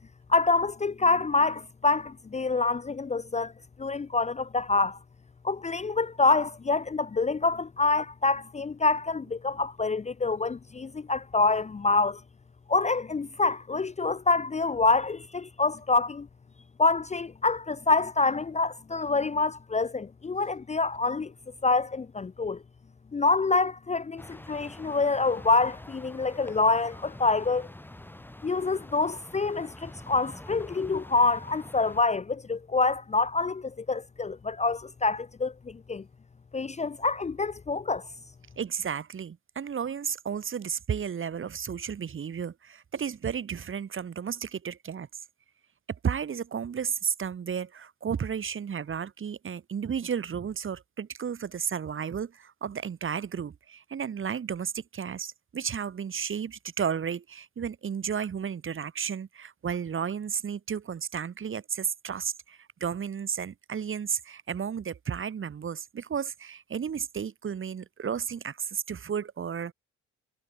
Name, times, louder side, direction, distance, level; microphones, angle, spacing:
voice 1, 0.3-3.5 3.8-5.0 5.4-12.2 12.7-16.3 16.8-21.3 21.6-22.6 23.1-27.7 28.4-36.0 36.5-38.1, left 3 dB, 25° left, 0.7 m, -26 dB
sound 1, 24.2-32.0, left 1 dB, 5° left, 3.4 m, -46 dB
voice 2, 38.6-45.1 45.9-69.7, right 7 dB, 45° right, 1.7 m, -33 dB
cardioid pair, 90°, 30 cm